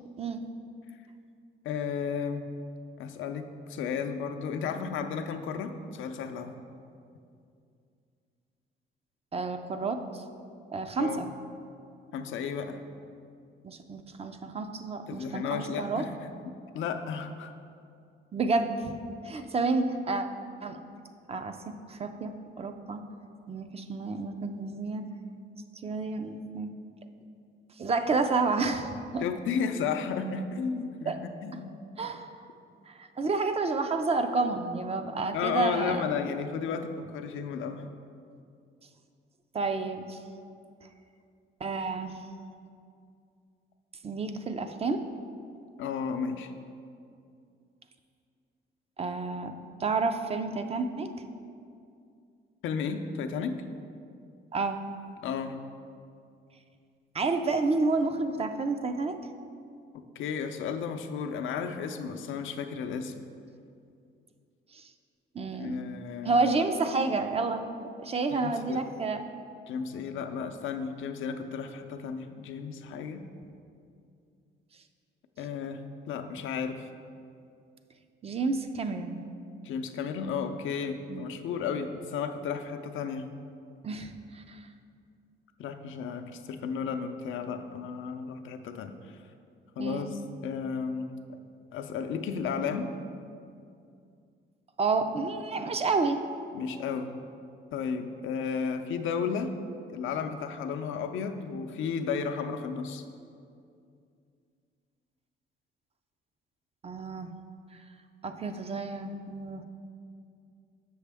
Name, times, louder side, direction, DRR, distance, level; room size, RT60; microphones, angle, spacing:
voice 1, 1.6-2.5 3.0-6.5 11.0-11.3 12.1-12.8 15.1-16.2 16.5-17.5 29.2-31.8 35.3-37.9 45.8-46.5 52.6-53.6 55.2-55.5 60.2-63.1 65.6-66.4 68.3-68.8 69.7-73.2 75.4-75.8 76.1-76.9 79.6-83.3 85.6-89.2 89.8-91.1 91.7-92.9 96.6-97.1 97.7-99.5 99.9-103.0, left 6 dB, 80° left, 7 dB, 0.5 m, -33 dB
voice 2, 9.3-10.2 10.7-11.3 13.6-16.1 18.3-18.9 19.2-20.3 20.6-20.8 21.3-21.6 21.9-23.0 23.5-25.0 25.8-26.7 27.8-29.2 31.1-31.2 32.0-32.3 32.9-36.0 39.5-40.2 41.6-42.1 44.0-45.0 49.0-49.5 49.8-51.1 54.5-54.8 57.1-59.2 64.7-64.9 65.3-65.8 66.2-67.6 68.0-69.2 78.2-79.2 81.1-81.3 83.8-84.6 89.8-90.1 94.8-96.2 106.8-107.3 108.2-109.6, right 3 dB, 30° right, 7 dB, 0.4 m, -30 dB
7.4 x 6.2 x 3.4 m, 2.4 s
cardioid pair, 115°, 20 cm